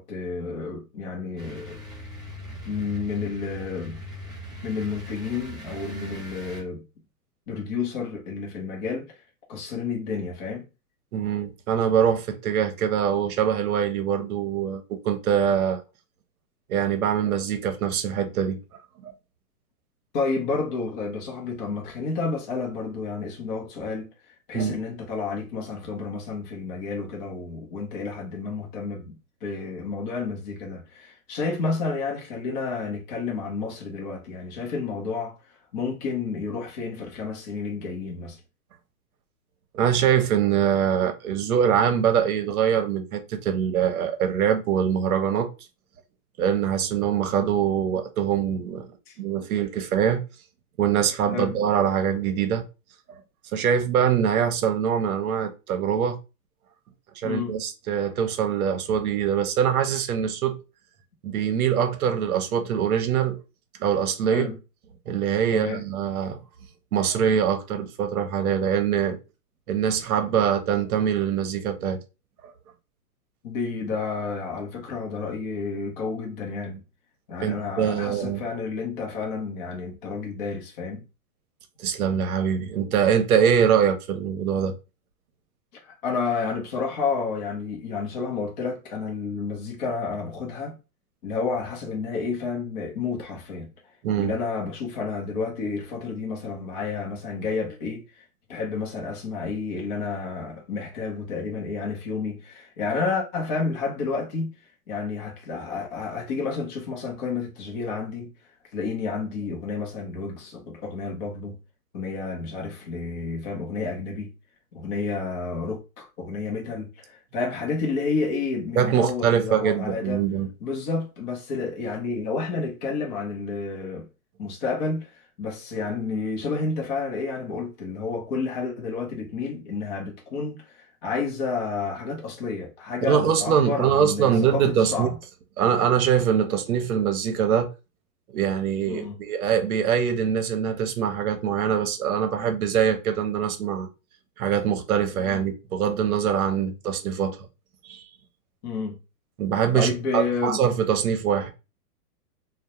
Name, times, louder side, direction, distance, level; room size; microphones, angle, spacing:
voice 1, 0.0-1.8 2.7-4.0 4.6-6.8 7.5-9.2 9.5-10.6 20.1-24.1 24.5-38.4 49.1-49.2 51.3-51.5 57.2-57.6 64.3-64.6 65.5-65.8 73.4-76.8 77.3-81.0 85.8-90.8 91.2-93.7 94.2-104.5 104.9-108.3 108.7-111.6 111.9-114.3 114.7-120.2 120.6-124.1 124.4-135.2 138.9-139.1 145.2-145.4 148.6-149.0 149.7-150.7, left 4 dB, 30° left, 0.5 m, -30 dB
sound 1, 1.4-6.6, left 1 dB, 10° right, 0.7 m, -40 dB
voice 2, 11.1-15.8 16.7-18.6 19.0-19.1 24.5-24.8 39.7-45.5 46.4-48.9 49.2-50.2 50.8-52.6 53.5-56.2 57.2-60.5 61.2-63.4 63.8-64.5 65.1-66.4 66.9-69.2 69.7-72.0 77.4-78.4 81.8-84.7 94.0-94.3 118.8-120.5 133.0-135.1 135.6-137.7 138.3-143.9 144.4-147.4 147.8-148.0 149.4-151.5, right 8 dB, 65° right, 0.7 m, -23 dB
2.2 x 2.1 x 2.8 m
hypercardioid pair, 135°, 47 cm